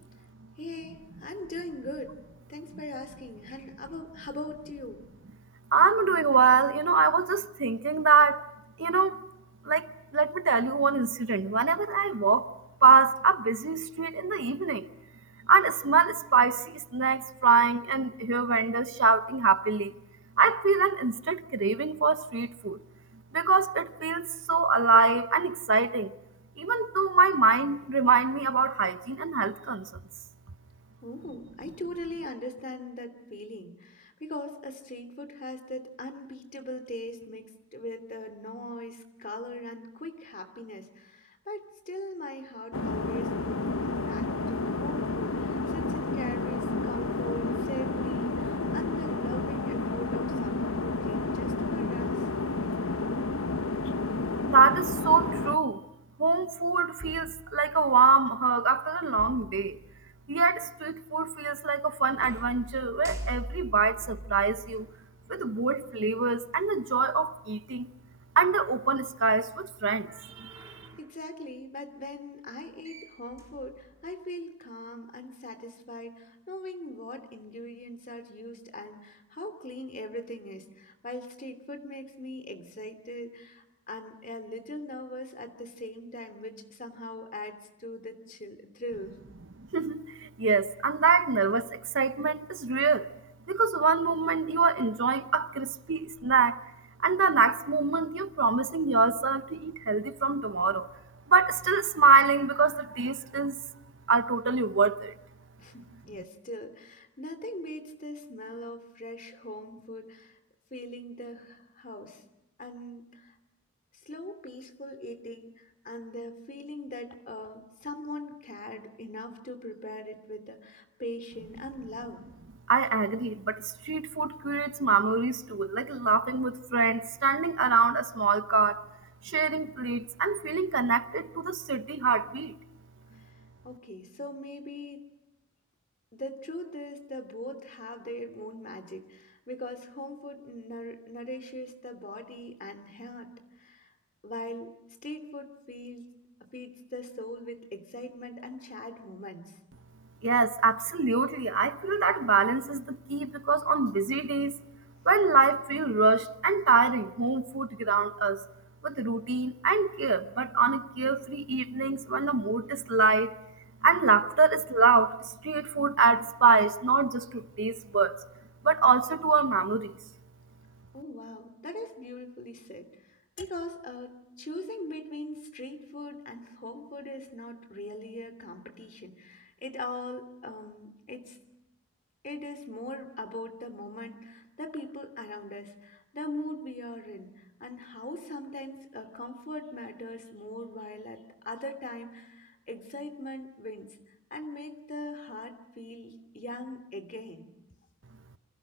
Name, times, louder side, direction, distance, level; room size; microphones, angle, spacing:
voice 1, 0.6-2.1 2.5-5.0 31.0-37.5 37.7-52.3 71.0-89.1 105.6-110.4 110.7-112.2 112.6-113.3 114.0-122.2 133.2-133.3 133.6-135.0 136.1-143.3 143.6-143.9 144.2-144.7 145.0-146.0 146.5-149.6 170.9-181.4 182.2-193.9 194.3-197.5, left 1 dB, 40° left, 2.9 m, -41 dB
voice 2, 5.7-8.4 8.8-9.2 9.6-12.5 12.8-14.9 15.4-19.9 20.4-22.8 23.3-26.1 26.6-29.9 54.5-55.8 56.2-59.8 60.3-64.9 65.3-67.9 68.4-70.7 89.7-93.1 93.5-96.6 97.0-100.9 101.3-103.6 104.1-105.1 122.7-128.8 129.2-132.5 150.2-154.6 155.0-158.4 158.8-163.3 163.8-168.2 168.6-169.9, right 4 dB, 60° right, 0.9 m, -24 dB
sound 1, 42.7-55.6, left 3 dB, 80° left, 1.1 m, -30 dB
sound 2, 57.0-58.1 59.2-60.3 62.1-65.7 66.5-66.6 69.9-71.2 72.5-72.6 72.8-74.1, right 1 dB, 15° right, 3.5 m, -44 dB
29.0 x 26.5 x 6.4 m
head